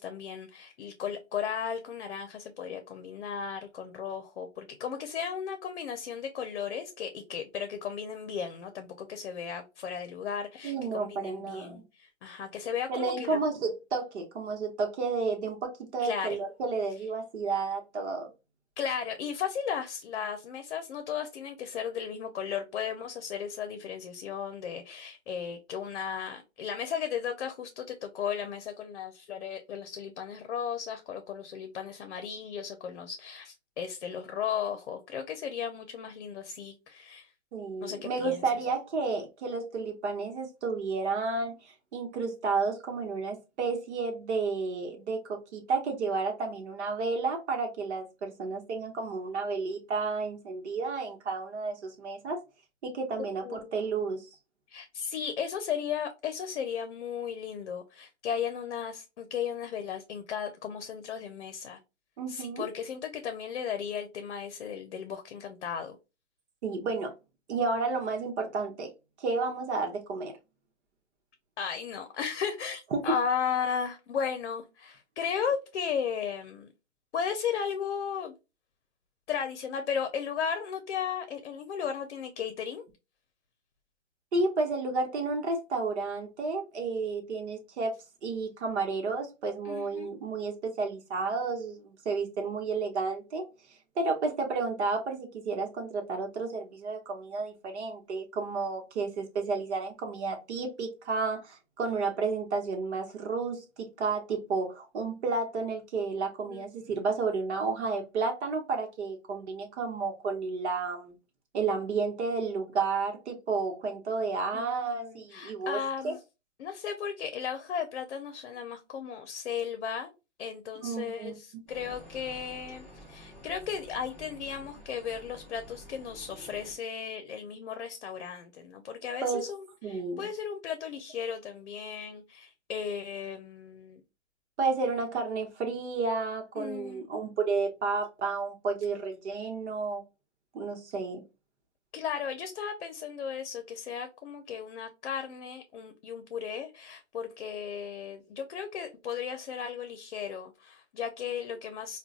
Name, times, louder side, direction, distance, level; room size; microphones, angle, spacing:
voice 1, 0.0-13.4 16.0-16.4 18.8-37.3 37.8-38.4 53.4-53.7 54.7-61.8 62.3-66.0 71.6-76.7 77.1-78.3 79.3-82.8 89.6-90.1 106.5-107.0 114.5-114.7 114.9-116.2 116.6-120.1 120.4-134.0 136.6-137.1 141.9-152.0, left 7 dB, 60° left, 0.6 m, -35 dB
voice 2, 10.6-11.8 12.9-18.3 37.5-52.4 52.8-54.3 55.0-55.1 62.2-62.7 66.6-67.1 67.5-68.9 69.2-70.4 72.9-73.0 84.3-87.9 88.2-93.4 93.9-111.2 111.5-116.1 120.8-121.4 129.2-129.4 129.8-130.3 134.6-140.0 140.5-141.2, right 4 dB, 65° right, 0.9 m, -31 dB
sound 1, 121.7-126.7, equal, ahead, 0.4 m, -50 dB
3.8 x 2.2 x 2.3 m
hypercardioid pair, 135°, 36 cm